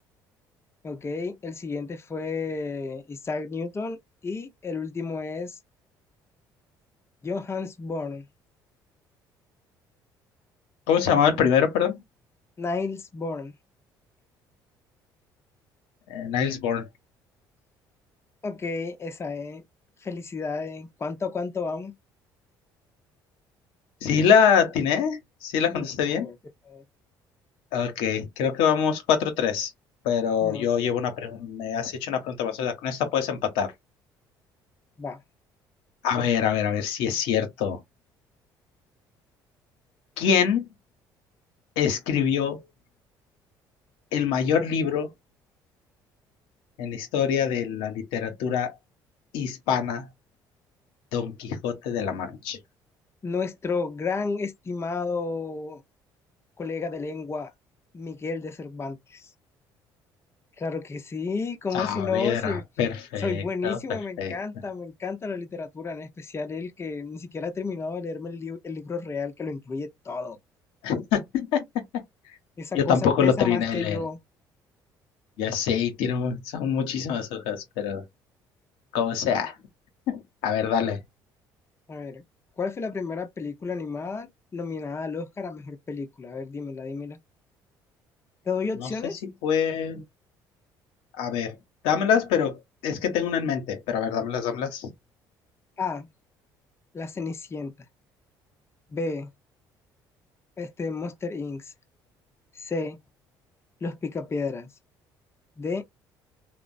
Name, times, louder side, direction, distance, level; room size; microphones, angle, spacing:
voice 1, 0.8-5.6 7.2-8.3 12.6-13.5 18.4-19.6 20.0-21.9 25.7-25.8 26.1-26.3 26.7-26.8 30.4-30.7 35.0-35.2 53.2-55.8 56.6-57.5 57.9-59.3 60.6-62.6 63.2-70.4 72.6-74.2 81.9-82.2 82.6-87.2 88.5-89.2 95.8-96.1 96.9-97.7 98.9-99.3 100.6-101.7 102.5-103.0 103.8-104.7 105.6-105.8, left 4 dB, 30° left, 0.6 m, -32 dB
voice 2, 10.9-12.0 16.1-16.9 24.0-26.3 27.7-29.7 30.0-33.7 36.0-37.8 40.2-40.7 41.8-42.6 44.1-45.1 46.8-48.7 49.3-50.1 51.1-52.6 61.7-63.8 64.2-64.3 70.8-72.0 72.7-74.0 75.4-78.0 78.9-79.5 80.1-81.0 88.8-88.9 89.4-90.0 91.2-91.5 91.8-94.9, left 7 dB, 80° left, 0.7 m, -25 dB
2.9 x 2.0 x 2.5 m
supercardioid pair, 70°, 9 cm